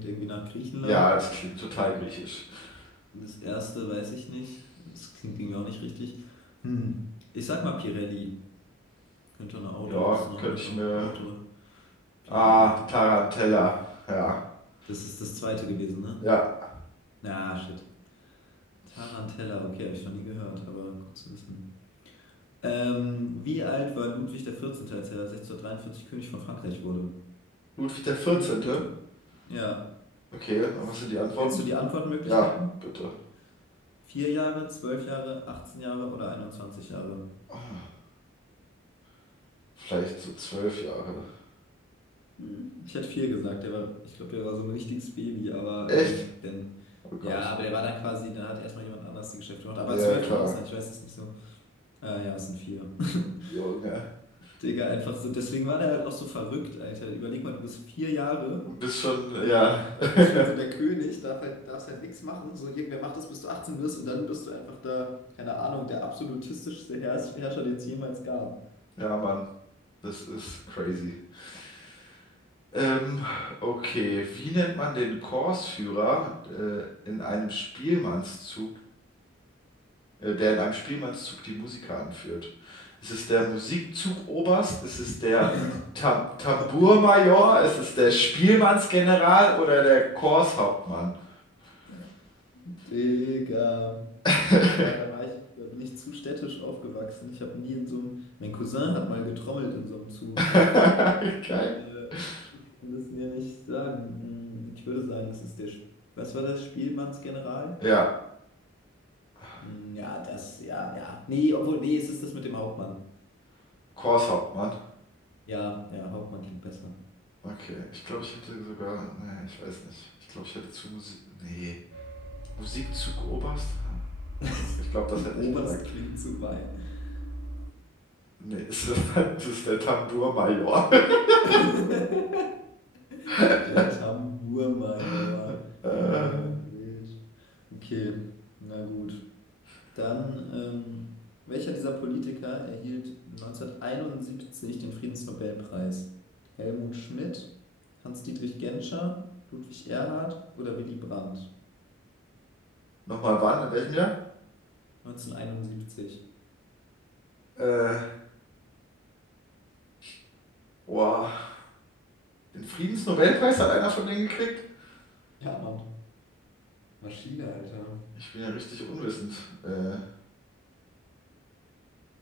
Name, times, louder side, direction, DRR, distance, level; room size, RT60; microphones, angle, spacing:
voice 1, 0.0-1.0 1.7-2.0 3.1-7.0 7.3-8.3 9.4-11.4 11.7-11.9 12.2-12.7 14.9-16.2 17.2-17.9 18.9-21.6 22.1-22.3 22.6-27.2 28.3-28.9 29.5-29.9 30.9-31.0 31.3-32.7 34.1-37.3 42.4-46.9 47.2-51.6 52.0-53.8 54.6-58.7 59.4-59.5 60.2-68.6 70.8-71.1 85.4-85.8 86.6-86.7 91.9-92.1 92.6-94.1 94.7-100.4 101.7-102.1 102.5-105.8 106.2-107.8 109.6-113.0 115.5-117.0 124.4-124.8 125.2-127.2 131.4-132.5 133.1-135.7 136.0-138.3 138.6-139.2 140.0-141.1 141.5-146.1 146.6-147.4 148.0-151.5 155.0-156.2 165.4-165.9 167.0-168.1, left 2 dB, 70° left, 2 dB, 0.5 m, -33 dB
voice 2, 0.8-2.8 9.9-10.2 10.4-11.1 12.3-14.4 16.2-16.4 18.9-19.1 27.8-28.8 30.4-31.5 32.3-32.5 32.9-33.1 37.5-37.9 39.8-41.3 45.9-46.1 47.2-47.4 49.9-50.5 53.5-54.1 58.8-60.4 69.0-69.4 70.0-72.0 72.7-78.7 80.2-85.5 86.0-91.1 94.2-94.9 100.4-101.7 102.1-102.4 107.8-108.1 109.4-109.6 114.0-114.8 117.4-121.8 122.6-124.0 124.9-125.2 125.6-125.7 128.4-131.6 133.3-133.8 135.0-135.5 135.8-136.6 139.7-139.8 153.1-154.1 157.6-158.1 160.0-160.1 160.9-161.6 162.5-164.5 168.2-170.0, right 1 dB, 25° left, -3 dB, 0.6 m, -25 dB
sound 1, 121.9-127.7, left 1 dB, 55° right, 0.5 m, -35 dB
3.7 x 2.6 x 2.4 m, 0.70 s
head